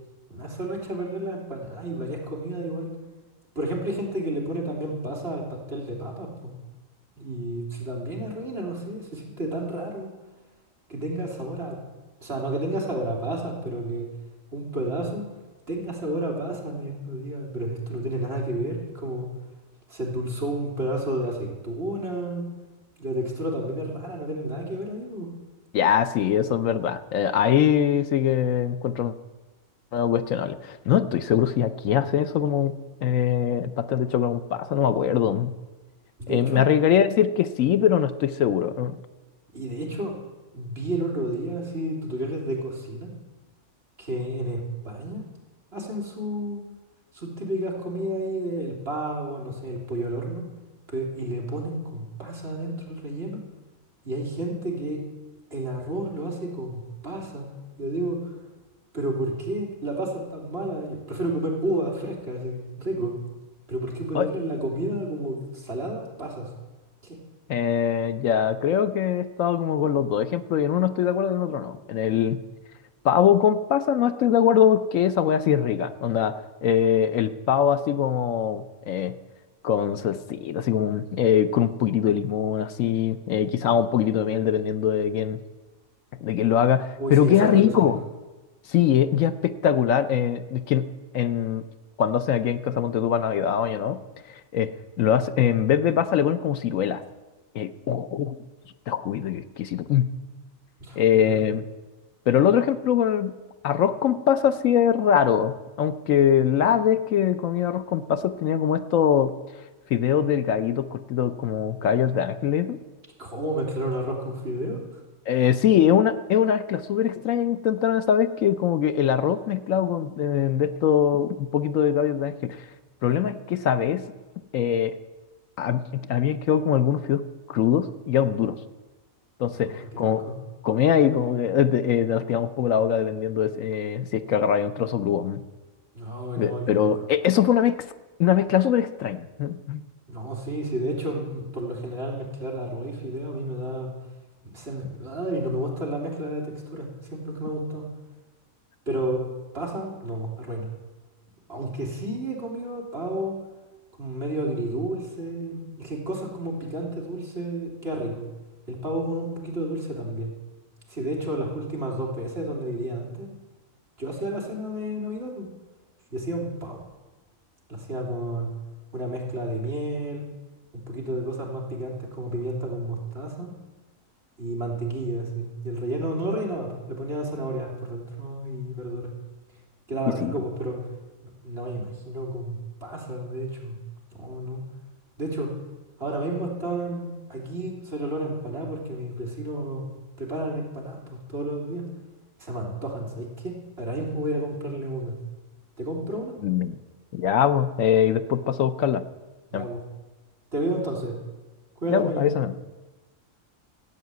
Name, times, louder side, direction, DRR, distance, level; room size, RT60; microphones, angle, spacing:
voice 1, 0.3-2.9 3.5-6.5 7.2-10.1 10.9-11.8 12.2-14.1 14.5-15.3 15.7-19.3 19.9-22.4 23.0-25.3 36.2-36.7 39.5-40.2 40.5-43.1 44.0-45.2 45.7-46.6 47.1-50.5 50.9-53.4 54.0-55.0 55.5-58.3 58.9-63.2 63.7-66.5 67.0-67.2 87.0-87.9 100.8-101.4 113.2-115.0 129.6-129.9 130.2-130.3 135.9-136.8 140.1-143.9 144.4-147.8 148.9-149.2 149.5-150.7 151.5-153.4 154.0-158.3 158.7-160.3 160.9-163.3 164.0-165.5 166.1-166.8 167.7-168.5 168.9-170.3 170.7-173.5 174.4-179.1 179.9-180.9 181.2-183.8 184.1-184.7 185.2-185.6 186.0-189.9 190.2-191.9 192.4-195.2 195.8-196.3 199.5-199.8 200.5-201.2 201.8-202.3, right 1 dB, 50° right, -1 dB, 3.4 m, -31 dB
voice 2, 25.7-29.1 29.9-32.7 33.0-35.5 36.3-39.0 64.1-64.3 67.5-72.4 73.0-79.2 79.6-85.4 86.2-88.0 88.7-90.9 91.1-91.6 92.0-94.0 94.3-94.7 95.0-97.0 97.5-98.3 98.9-100.1 101.0-101.7 102.3-103.4 103.6-109.3 109.9-112.8 115.3-122.6 123.0-124.0 124.5-124.9 125.6-128.6 129.4-130.3 130.6-135.4 136.4-137.8 138.2-139.8 180.2-180.3 196.4-196.7 197.1-199.1 199.5-199.7 201.9-202.5, left 9 dB, 75° left, 12 dB, 1.1 m, -22 dB
15.0 x 8.1 x 9.3 m, 1.2 s
omnidirectional pair, 1.4 m